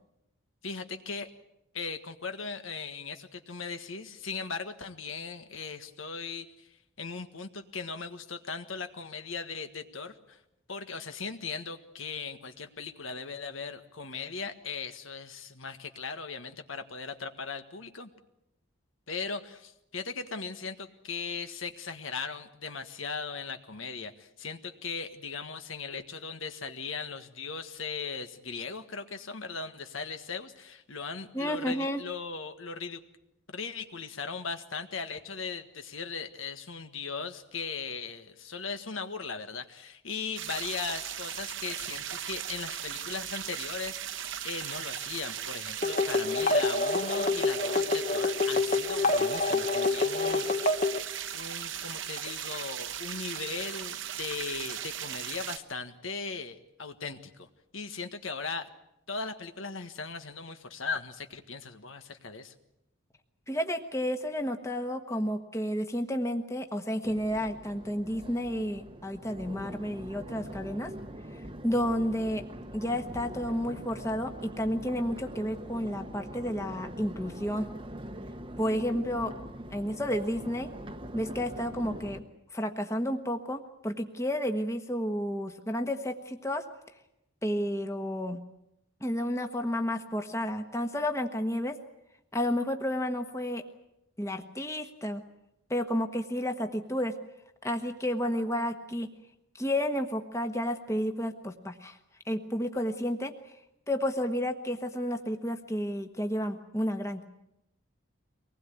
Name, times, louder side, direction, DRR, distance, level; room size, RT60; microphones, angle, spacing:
voice 1, 0.6-1.3 1.7-10.4 10.7-18.1 19.1-33.0 33.5-51.0 51.3-57.5 57.7-58.7 59.1-62.5, left 5 dB, 75° left, 7 dB, 1.6 m, -38 dB
voice 2, 31.3-32.0 63.5-70.9 71.3-72.4 72.7-77.7 78.6-79.3 79.7-80.7 81.1-82.2 82.5-86.6 87.4-88.4 89.0-91.8 92.3-93.6 94.2-95.2 95.7-97.1 97.6-99.1 99.6-102.0 102.3-103.3 103.9-107.2, equal, 15° left, 6 dB, 1.3 m, -31 dB
sound 1, 40.4-55.6, right 10 dB, 65° right, 1.1 m, -37 dB
sound 2, 45.8-51.0, left 3 dB, 40° left, 1.1 m, -27 dB
Crowd, 67.0-82.2, right 1 dB, 25° right, 1.1 m, -43 dB
24.0 x 19.5 x 8.5 m, 0.85 s
head